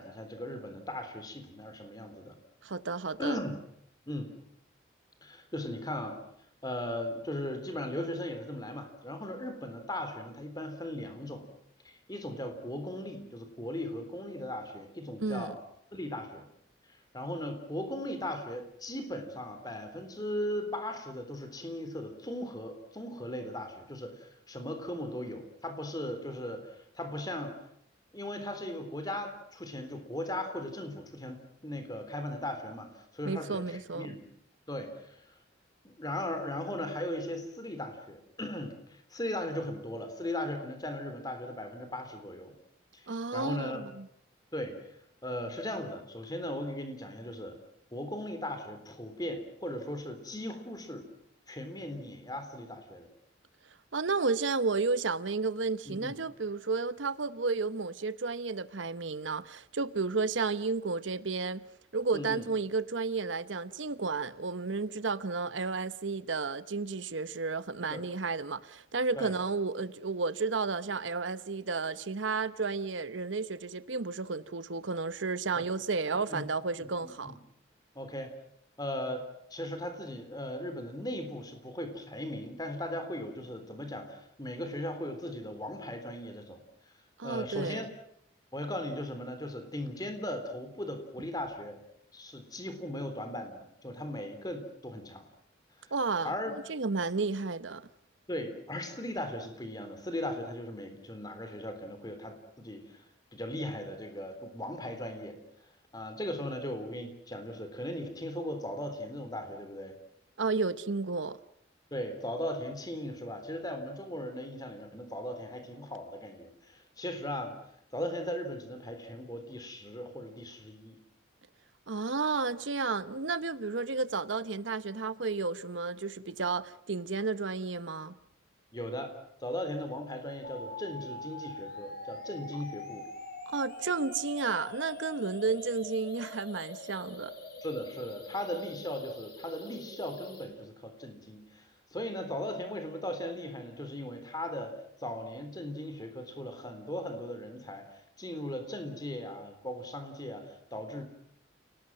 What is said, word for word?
一下这个日本的大学系统它是什么样子的。好的，好的。嗯，就是你看啊，呃，就是基本上留学生也是这么来嘛。然后呢，日本的大学呢，它一般分两种，一种叫国公立，就是国立和公立的大学，一种嗯叫私立大学。然后呢，国公立大学基本上百分之八十的都是清一色的综合综合类的大学，就是什么科目都有，它不是就是它不像，因为它是一个国家出钱，就国家或者政府出钱那个开办的大学嘛，所以说没错它是比较没错。全面。对，然而然后呢，还有一些私立大学，私立大学就很多了，私立大学可能占了日本大学的百分之八十左右。然后呢，哦，对，呃，是这样子的。首先呢，我可以给你讲一下，就是国公立大学普遍或者说是几乎是全面碾压私立大学的。哦，那我现在我又想问一个问题，那就比如说，它会不会有某些专业的排名呢？就比如说像英国这边，如果单从一嗯嗯个专业来讲，尽管我们知道可能 L S E 的经济学是很蛮厉害的嘛，但是可对能我呃我知道的像 L S E 的其他专业，人类学这些并不是很突出，可能是像 对，U C L 反倒会是更好。OK，呃，其实他自己呃日本的内部是不会排名，但是大家会有就是怎么讲，每个学校会有自己的王牌专业这种。哦，呃，首对。先我要告诉你就是什么呢？就是顶尖的头部的国立大学是几乎没有短板的，就它每一个都很强。哇，那这而个蛮厉害的。对，而私立大学是不一样的，私立大学它就是每就是哪个学校可能会有他自己比较厉害的这个王牌专业。啊、这个时候呢，就我跟你讲，就是可能你听说过早稻田这种大学，对不对？哦，有听过。对，早稻田、庆应是吧？其实，在我们中国人的印象里面，可能早稻田还挺好的感觉。其实啊，早稻田在日本只能排全国第十或者第十一。啊，这样，那就比如说这个早稻田大学，它会有什么就是比较顶尖的专业吗？有的，早稻田的王牌专业叫做政治经济学科，叫政经学部。哦，政经啊，那跟伦敦政经应该还蛮像的。是的，是的，它的立校就是它的立校根本就是靠政经，所以呢，早稻田为什么到现在厉害呢？就是因为它的早年政经学科出了很多很多的人才，进入了政界啊，包括商界啊，导致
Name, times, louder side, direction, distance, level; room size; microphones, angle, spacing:
voice 1, 0.0-2.4 3.2-3.6 4.1-4.4 5.2-6.2 6.6-11.5 11.8-15.6 15.9-16.5 17.1-27.6 28.1-34.2 34.7-35.4 35.8-42.5 42.9-43.8 44.5-44.8 45.2-47.6 47.9-51.1 51.5-53.1 55.9-56.2 62.1-62.5 67.9-68.0 69.1-69.4 75.6-75.7 76.1-76.5 76.8-77.4 78.0-78.3 78.8-86.6 87.2-87.9 88.5-91.8 92.1-95.3 95.8-95.9 96.2-96.6 98.3-103.0 103.3-105.4 105.9-109.9 111.9-117.6 117.9-121.0 128.7-129.1 129.4-133.1 135.5-135.6 137.6-147.9 148.2-151.0, left 1 dB, 20° left, 3.6 m, -38 dB
voice 2, 2.6-3.4 15.2-15.6 33.2-34.1 43.1-44.1 53.9-61.7 61.9-77.3 87.2-87.8 95.9-97.8 110.4-111.4 121.9-128.1 132.5-132.6 133.5-137.3, right 4 dB, 90° right, 1.0 m, -32 dB
sound 1, 130.4-140.4, left 2 dB, 50° left, 6.3 m, -44 dB
29.5 x 18.5 x 7.7 m
head